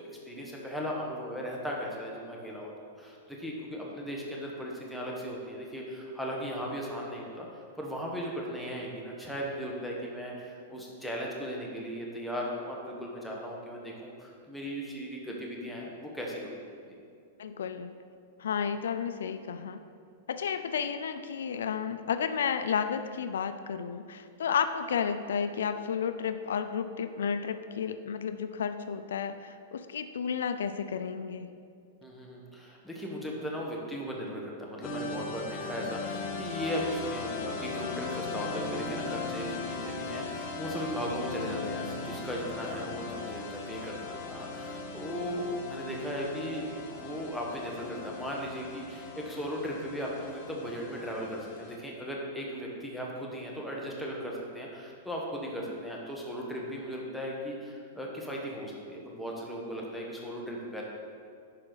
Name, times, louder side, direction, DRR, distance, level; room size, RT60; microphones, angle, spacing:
voice 1, 0.0-16.5 32.0-60.8, equal, ahead, -3 dB, 1.3 m, -37 dB
voice 2, 17.4-17.9 18.4-19.8 20.3-31.5, left 7 dB, 90° left, 10 dB, 0.4 m, -32 dB
sound 1, 34.8-51.8, left 4 dB, 45° left, 1.2 m, -38 dB
11.0 x 4.9 x 4.0 m, 2.4 s
supercardioid pair, 150°, 0 cm